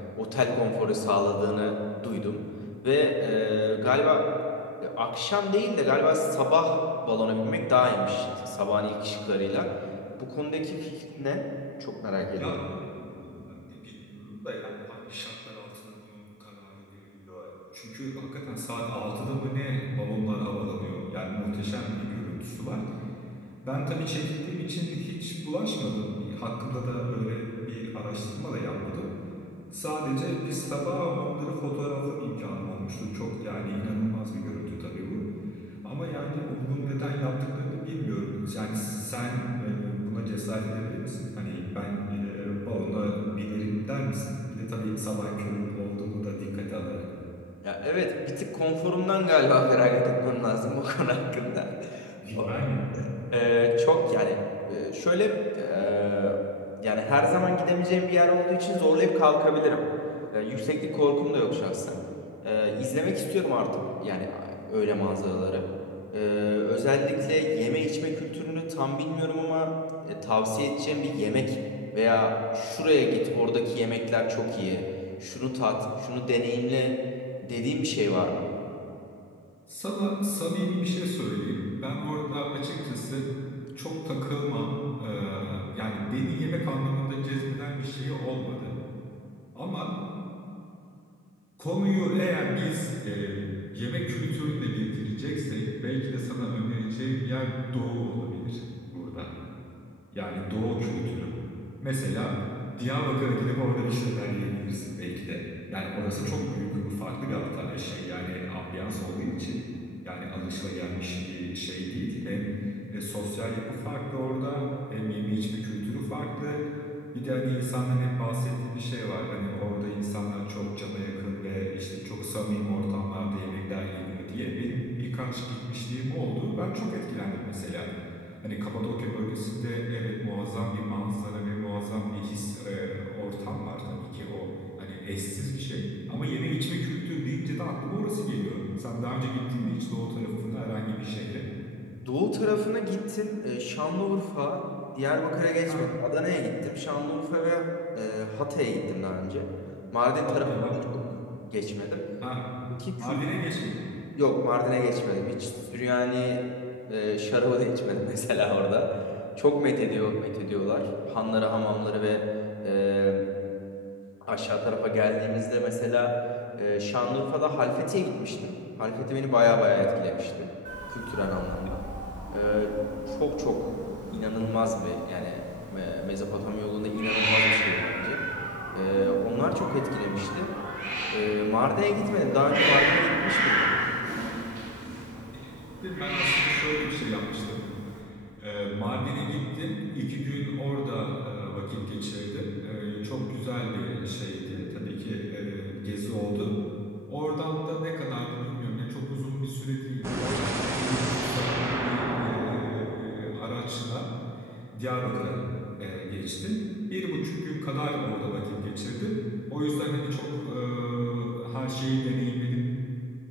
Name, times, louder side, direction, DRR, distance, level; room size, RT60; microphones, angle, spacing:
voice 1, 0.1-2.5 2.8-4.3 4.8-6.8 7.0-9.7 10.2-11.4 11.8-12.6 47.6-52.7 52.9-56.4 56.8-59.8 60.3-62.0 62.4-65.7 66.1-69.7 70.0-71.6 71.9-74.9 75.2-77.0 77.4-78.5 142.0-144.6 144.9-147.7 147.9-149.5 149.9-150.4 151.5-152.0 152.8-153.2 154.2-156.4 156.9-159.1 159.4-162.3 162.6-163.3 164.2-166.2 166.6-170.5 170.9-171.8 172.3-172.7 173.1-173.6 174.1-178.2 178.7-180.5 181.1-183.7, left 2 dB, 90° left, 4 dB, 0.6 m, -26 dB
voice 2, 12.4-23.2 23.6-29.1 29.7-47.1 52.2-52.8 79.7-83.4 83.7-88.8 89.5-90.0 91.6-93.5 93.7-98.6 98.9-99.3 100.1-101.3 101.8-102.4 102.8-109.7 110.0-116.7 117.1-134.5 134.8-141.5 145.7-145.8 150.2-150.7 151.6-151.7 152.2-152.5 153.0-153.8 159.9-160.2 164.3-164.4 185.0-196.6 197.1-206.6 206.9-209.2 209.5-212.6, equal, 10° left, -5 dB, 1.1 m, -32 dB
Hiss, 170.6-188.0, right 1 dB, 35° right, 1.2 m, -31 dB
sound 1, 200.0-204.0, right 1 dB, 10° right, 0.5 m, -31 dB
8.3 x 5.2 x 3.9 m, 2.6 s
head